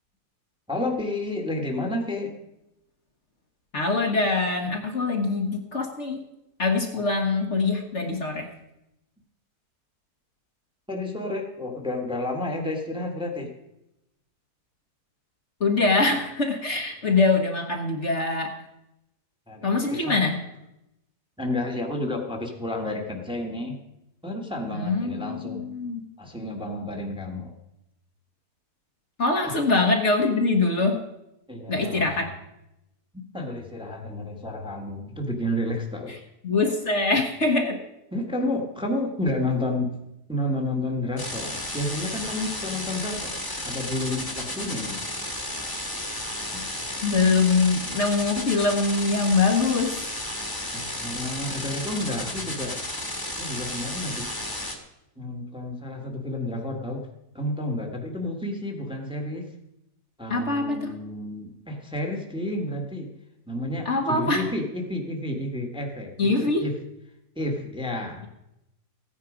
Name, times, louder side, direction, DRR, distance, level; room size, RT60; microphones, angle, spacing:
voice 1, 0.7-2.3 6.9-7.0 10.9-13.5 16.7-16.8 19.5-20.2 21.4-23.8 24.2-25.7 26.2-27.6 29.4-29.6 31.5-32.3 33.3-36.2 38.1-40.0 40.3-43.4 43.6-45.0 46.5-46.6 46.9-47.0 50.7-52.8 53.4-54.4 55.2-57.1 57.3-59.5 60.2-63.1 63.5-66.8 67.3-68.3, left 1 dB, 5° right, 2 dB, 1.5 m, -31 dB
voice 2, 3.7-6.2 6.6-8.5 15.6-18.5 19.6-20.4 24.7-26.0 29.2-31.1 31.7-32.3 36.4-37.8 47.0-50.0 60.3-60.9 63.8-64.4 66.2-66.6, left 3 dB, 45° left, 3 dB, 1.5 m, -23 dB
sound 1, 41.2-54.8, left 1 dB, 15° left, 1.5 m, -33 dB
15.5 x 9.6 x 5.1 m, 0.88 s
omnidirectional pair, 1.7 m